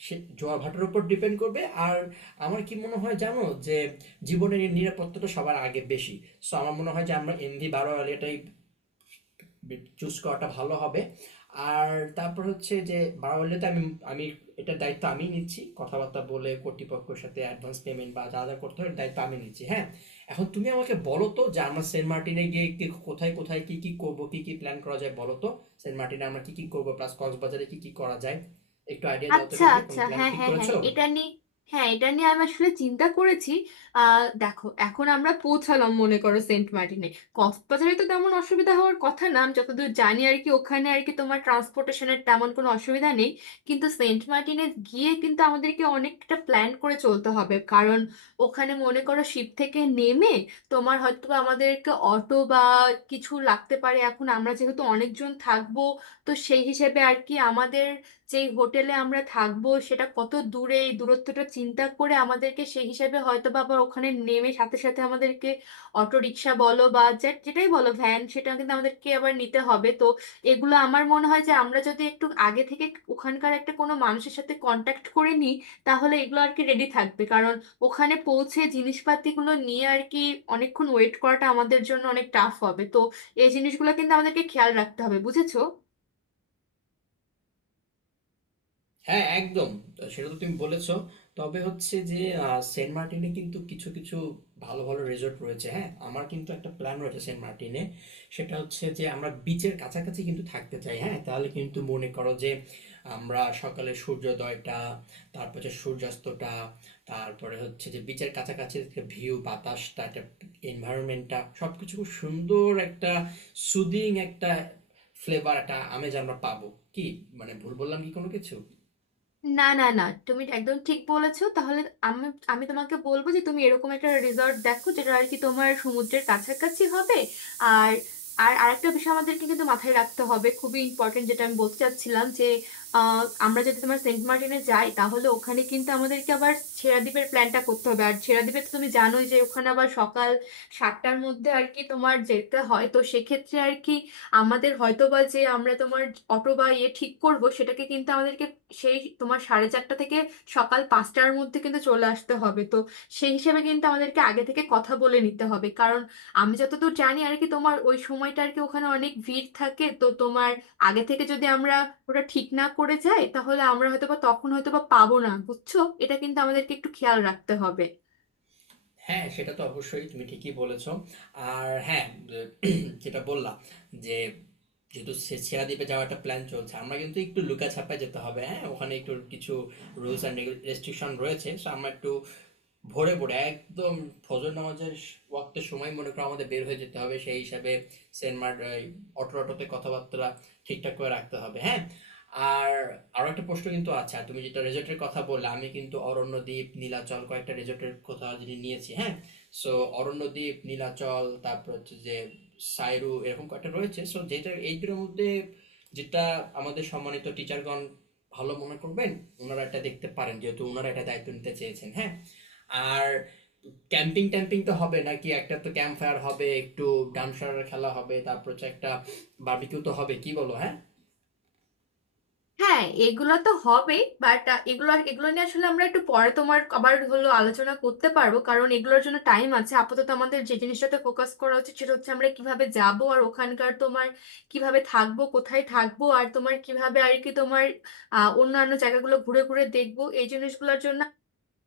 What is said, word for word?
সে জোয়ার ভাটার উপর ডিপেন্ড করবে। আর আমার কি মনে হয় জানো, যে জীবনের নিরাপত্তাটা সবার আগে বেশি। সো আমার মনে হয় যে আমরা এনভি বারো আলিয়াটাই চুজ করাটা ভালো হবে। আর তারপর হচ্ছে যে বারো আলিয়াতে আমি আমি এটার দায়িত্ব আমি নিচ্ছি, কথাবার্তা বলে কর্তৃপক্ষের সাথে অ্যাডভান্স পেমেন্ট বা যা যা করতে হয় দায়িত্ব আমি নিচ্ছি। হ্যাঁ, এখন তুমি আমাকে বলো তো যে আমরা সেন্ট মার্টিনে গিয়ে কোথায় কোথায় কি কি করবো, কি কি প্ল্যান করা যায় বলো তো। সেন্ট মার্টিনে আমরা কি কি করবো, প্লাস কক্সবাজারে কি কি করা যায়, একটু আইডিয়া দাও তো। আচ্ছা আচ্ছা হ্যাঁ হ্যাঁ হ্যাঁ এটা নিয়ে হ্যাঁ এটা নিয়ে আমি আসলে চিন্তা করেছি। আহ দেখো, এখন আমরা পৌঁছালাম মনে করো সেন্ট মার্টিনে, কক্সবাজারে তো তেমন অসুবিধা হওয়ার কথা না, আমি যতদূর জানি আর কি। ওখানে আর কি তোমার ট্রান্সপোর্টেশনের তেমন কোনো অসুবিধা নেই, কিন্তু সেন্ট মার্টিনে গিয়ে কিন্তু আমাদেরকে অনেকটা প্ল্যান করে চলতে হবে। কারণ ওখানে মনে করো শিপ থেকে নেমে তোমার হয়তো আমাদেরকে অটো বা কিছু লাগতে পারে। এখন আমরা যেহেতু অনেকজন থাকবো, তো সেই হিসেবে আর কি আমাদের যেই হোটেলে আমরা থাকবো সেটা কত দূরে, এই দূরত্বটা চিন্তা করে আমাদেরকে সেই হিসাবে হয়তো বা আবার ওখানে নেমে সাথে সাথে আমাদেরকে অটো রিক্সা বলো বা যেটাই বলো ভ্যান, সেটা কিন্তু আমাদেরকে আবার নিতে হবে। তো এগুলো আমার মনে হয় যে আমরা যদি একটু আগে থেকে ওখানকার একটা কোনো মানুষের সাথে কন্ট্যাক্ট করে নিই, তাহলে এগুলো আর কি রেডি থাকবে। কারণ ওখানে পৌঁছে জিনিসপাতিগুলো নিয়ে আর কি অনেকক্ষণ ওয়েট করাটা আমাদের জন্য অনেক টাফ হবে। তো এই জিনিসগুলো কিন্তু আমাদেরকে খেয়াল রাখতে হবে, বুঝেছো? হ্যাঁ একদম, সেটা তো তুমি বলেছো। তবে হচ্ছে যে সেন্ট মার্টিনে কিন্তু কিছু কিছু ভালো ভালো রিসোর্ট রয়েছে। হ্যাঁ, আমার কিন্তু একটা প্ল্যান রয়েছে সেন্ট মার্টিনে, সেটা হচ্ছে যে আমরা বিচের কাছাকাছি কিন্তু থাকতে চাই। হ্যাঁ, তাহলে কিন্তু মনে করো যে আমরা সকালে সূর্যোদয়টা, তারপর হচ্ছে সূর্যাস্তটা, তারপরে হচ্ছে যে বিচের কাছাকাছি একটা ভিউ, বাতাসটা, একটা এনভায়রনমেন্টটা, সব কিছু খুব সুন্দর একটা সুদিং একটা ফ্লেভার, একটা আমেজ আমরা পাবো। কি মানে ভুল বললাম কি কোনো কিছু? না না না, তুমি একদম ঠিক বলেছো। তাহলে আমি আমি তোমাকে বলবো যে তুমি এরকম একটা রিসর্ট দেখো যেটা আর কি তোমার সমুদ্রের কাছাকাছি হবে। আর আর আরেকটা বিষয় আমাদেরকে কিন্তু মাথায় রাখতে হবে, খুবই ইম্পর্টেন্ট, যেটা আমি বলতে চাচ্ছিলাম যে আহ, আমরা যদি তোমার সেন্ট মার্টিনে যাই, তাহলে ওখানে কিন্তু আমাদেরকে আবার ছেড়াদ্বীপের প্ল্যানটা করতে হবে। আর ছেড়াদ্বীপে তো তুমি জানোই যে ওখানে আবার সকাল সাতটার মধ্যে আর কি তোমার যেতে হয়। তো সেক্ষেত্রে আর কি আমাদের হয়তো বা যে আমরা তোমার অটো বা ইয়ে ঠিক করবো, সেটাকে কিন্তু আমাদেরকে সেই তোমার সাড়ে চারটা থেকে সকাল পাঁচটার মধ্যে কিন্তু চলে আসতে হবে। তো সেই হিসেবে কিন্তু আমাদেরকে আগে থেকে কথা বলে নিতে হবে। কারণ আমি যতদূর জানি আর কি তোমার ওই সময়টা আর কি ওখানে অনেক ভিড় থাকে। তো তোমার আগে থেকে যদি আমরা ওটা ঠিক না করে যাই, তাহলে আমরা হয়তো বা তখন হয়তো বা পাবো না, বুঝছো? এটা কিন্তু আমাদেরকে একটু খেয়াল রাখতে হবে। হ্যাঁ, সেটা তো অবশ্যই, তুমি ঠিকই বলেছো। আর হ্যাঁ, যেটা বললাম যে যেহেতু ছেড়াদ্বীপে যাওয়ার একটা প্ল্যান চলছে, আমরা কিন্তু একটু লুকা ছাপায় যেতে হবে। হ্যাঁ, ওখানে একটু কিছু রুলস অ্যান্ড রেস্ট্রিকশন রয়েছে। সো আমরা একটু ভোরে ভোরে একদম ফজর নামাজের ওয়াক্তের সময় মনে করো আমাদের বের হয়ে যেতে হবে। সেই হিসাবে সেন্ট মার্ট অটো অটোতে কথাবার্তা ঠিকঠাক করে রাখতে হবে। হ্যাঁ, আর আরো একটা প্রশ্ন কিন্তু আছে। আর তুমি যেটা রিসোর্টের কথা বললে, আমি কিন্তু অরণ্যদ্বীপ, নীলাচল কয়েকটা রিসোর্টের কথা যদি নিয়েছি। হ্যাঁ, সো অরণ্যদ্বীপ, নীলাচল, তারপর হচ্ছে যে সাইরু, এরকম কয়েকটা রয়েছে। সো যেটা এই দুটোর মধ্যে যেটা আমাদের সম্মানিত টিচারগণ ভালো মনে করবেন, ওনারা এটা দেখতে পারেন, যেহেতু ওনারা এটা দায়িত্ব নিতে চেয়েছেন। হ্যাঁ, আর ক্যাম্পিং ট্যাম্পিং তো হবে নাকি, একটা তো ক্যাম্প ফায়ার হবে, একটু ডান্সারের খেলা হবে, তারপর হচ্ছে একটা বারবিকিউ তো হবে, কি বলো? হ্যাঁ হ্যাঁ, এগুলো তো হবে, বাট এগুলো এগুলো নিয়ে আসলে আমরা একটু পরে তোমার আবার হলো আলোচনা করতে পারবো। কারণ এগুলোর জন্য টাইম আছে। আপাতত আমাদের যে জিনিসটাতে ফোকাস করা উচিত সেটা হচ্ছে আমরা কিভাবে যাব, আর ওখানকার তোমার কিভাবে থাকবো, কোথায় থাকবো, আর তোমার কিভাবে আর কি তোমার আহ অন্যান্য জায়গাগুলো ঘুরে ঘুরে দেখবো, এই জিনিসগুলোর জন্য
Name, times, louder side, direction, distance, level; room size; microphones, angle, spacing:
voice 1, 0.0-8.5 9.6-28.5 28.9-30.9 89.0-114.8 115.2-118.6 169.0-174.4 174.9-182.5 182.8-207.9 208.3-220.8, right 3 dB, 30° right, 0.7 m, -31 dB
voice 2, 29.3-31.3 31.7-85.7 119.4-128.0 128.4-167.9 222.6-241.0, left 8 dB, 85° left, 0.3 m, -23 dB
sound 1, 124.1-139.6, right 11 dB, 45° right, 0.3 m, -41 dB
3.3 x 2.4 x 2.5 m
head